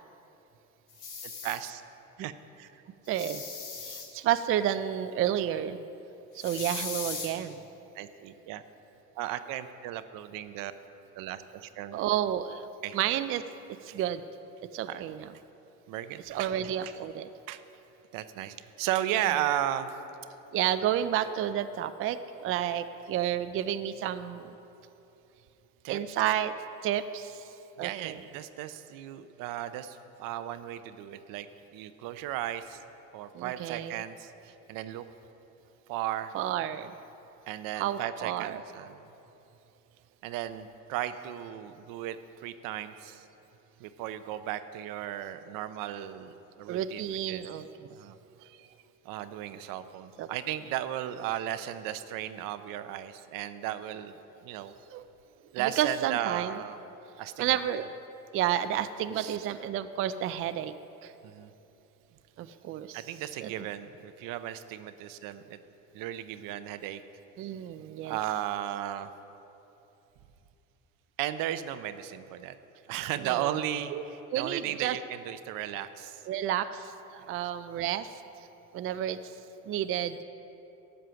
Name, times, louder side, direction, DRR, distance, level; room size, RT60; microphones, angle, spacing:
sound 1, 0.9-1.6 3.1-4.1 6.4-7.3, left 4 dB, 65° left, 2.7 m, -38 dB
voice 1, 1.4-1.8 2.2-2.8 7.9-8.6 9.2-10.7 11.1-12.0 12.8-13.0 13.9-14.0 14.9-15.0 15.9-17.0 17.5-17.6 18.1-19.9 25.8-26.0 27.8-31.5 31.7-32.8 33.1-35.1 35.9-36.3 37.5-39.0 40.2-43.2 43.8-47.4 47.9-48.7 49.0-54.7 55.5-56.8 57.2-57.9 59.1-59.6 61.2-61.5 62.9-65.6 65.9-67.0 68.0-69.1 71.2-72.6 72.9-76.2 77.2-77.4, right 12 dB, 80° right, 11 dB, 0.6 m, -35 dB
voice 2, 3.1-3.4 3.8-5.8 6.3-7.6 11.9-12.7 12.9-13.4 13.8-14.2 14.7-15.3 16.3-17.3 20.5-24.5 25.9-26.5 26.8-27.4 27.8-28.2 33.3-34.0 36.3-36.9 37.7-38.6 46.7-47.7 50.2-50.3 54.9-55.0 55.5-56.6 57.4-57.8 58.3-60.7 61.0-61.1 62.4-63.0 63.4-63.5 67.4-68.2 73.2-73.5 73.9-74.0 74.3-75.0 76.3-78.2 78.7-79.2 79.7-80.2, right 11 dB, 40° right, 11 dB, 0.4 m, -31 dB
12.5 x 7.8 x 5.7 m, 3.0 s
cardioid pair, 135°, 33 cm